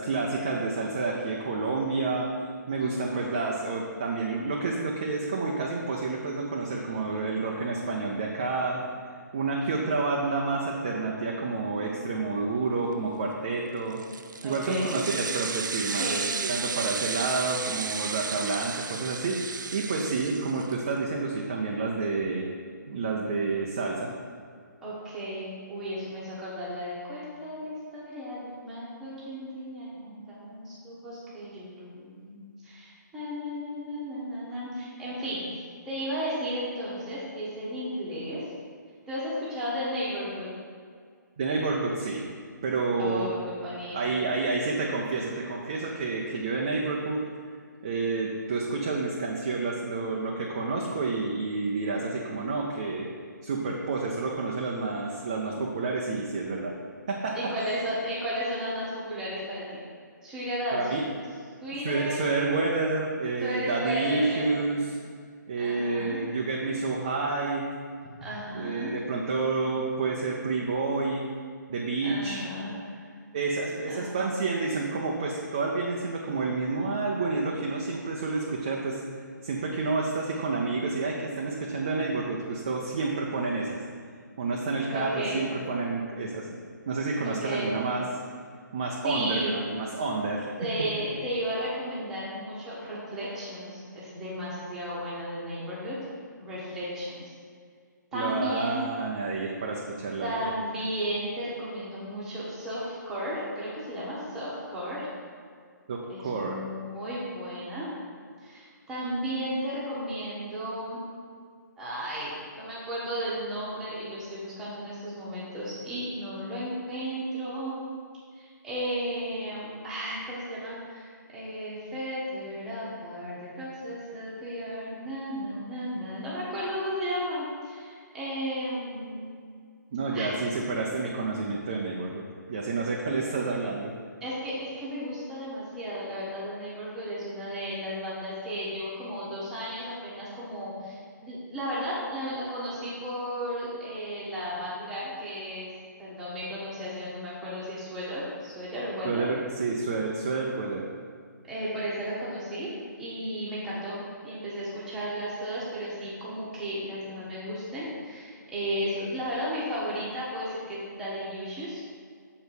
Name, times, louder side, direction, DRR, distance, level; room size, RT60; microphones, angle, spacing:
voice 1, 0.0-2.3 2.7-8.8 9.3-14.0 14.4-19.3 19.7-22.4 22.9-24.1 41.4-42.2 42.6-43.3 43.9-47.2 47.8-53.1 53.4-56.7 57.1-57.4 60.7-61.0 61.8-64.8 65.5-67.7 68.5-71.2 71.7-72.4 73.3-79.0 79.4-83.8 84.4-86.5 86.9-88.0 88.7-90.5 98.1-100.5 105.9-106.6 129.9-132.2 132.5-133.9 149.0-150.8, right 3 dB, 20° right, -2 dB, 0.4 m, -29 dB
voice 2, 2.8-3.2 14.4-15.0 16.0-16.3 24.8-38.4 39.1-40.5 43.0-44.3 57.3-59.8 60.2-61.0 61.6-62.2 63.4-64.7 65.6-66.2 68.2-68.9 72.0-73.1 73.9-74.3 84.9-85.5 87.2-87.8 89.0-89.7 90.6-96.0 96.4-97.3 98.1-98.9 100.2-105.1 106.1-107.9 108.4-111.0 111.8-117.8 118.3-129.3 130.1-130.4 134.2-145.7 146.0-149.2 151.5-152.7 153.0-162.0, equal, 5° right, -8 dB, 1.0 m, -34 dB
sound 1, 13.9-20.9, right 5 dB, 75° right, 0.5 m, -34 dB
6.6 x 4.6 x 6.7 m, 2.1 s
hypercardioid pair, 175°, 10 cm